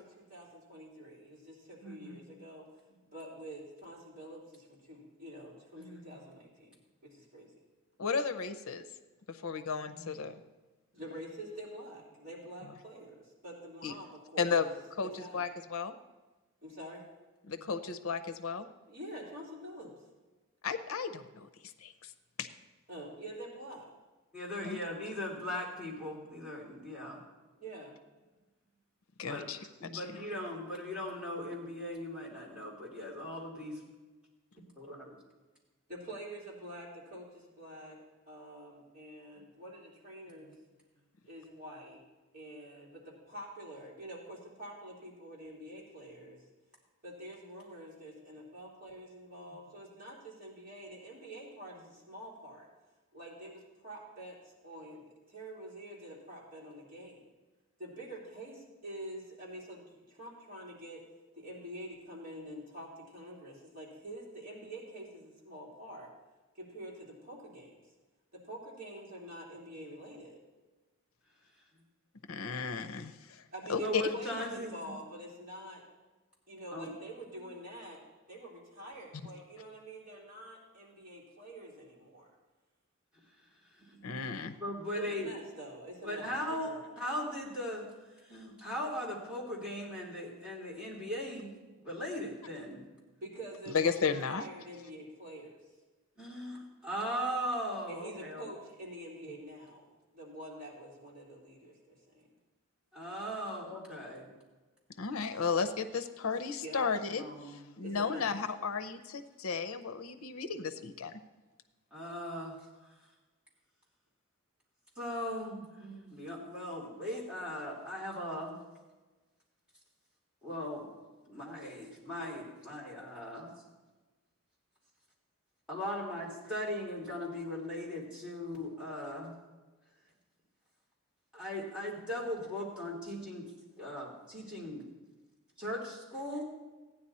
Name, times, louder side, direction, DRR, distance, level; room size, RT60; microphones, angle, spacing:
voice 1, 0.0-2.7 3.1-7.5 10.9-14.7 15.0-15.5 16.6-17.1 18.9-19.9 22.9-23.9 27.6-27.9 35.9-38.0 38.3-40.6 41.2-42.0 42.3-46.4 47.0-52.7 53.1-57.3 57.8-61.0 61.3-66.1 66.5-67.8 68.3-70.4 73.5-75.8 76.5-78.0 78.3-82.3 84.9-86.8 93.2-95.7 97.8-99.9 100.1-102.3 103.3-103.7 106.6-106.8 107.8-108.3, right 1 dB, 40° right, -5 dB, 3.3 m, -47 dB
voice 2, 1.8-2.2 5.7-6.0 9.9-10.1 17.5-17.7 24.3-27.2 29.2-29.5 29.8-33.8 34.8-35.2 40.4-40.5 49.5-49.6 73.8-75.0 76.7-76.9 83.8-84.3 84.6-85.3 86.0-87.9 88.2-92.9 96.2-98.5 102.9-104.3 107.1-107.6 111.9-112.6 115.0-118.5 120.4-120.9 121.3-123.5 125.7-129.3 131.3-133.5 133.8-134.8 135.6-136.4, equal, 5° right, -6 dB, 2.7 m, -39 dB
voice 3, 8.0-8.8 9.3-10.4 13.8-13.9 14.4-14.7 15.0-15.9 17.5-18.7 20.6-21.5 21.8-22.1 22.4-22.5 24.6-24.8 29.2-29.6 29.9-30.0 72.3-73.4 73.7-74.0 84.0-84.6 93.7-94.4 105.0-111.2, left 5 dB, 80° left, 9 dB, 0.7 m, -34 dB
15.5 x 9.8 x 4.2 m, 1.2 s
head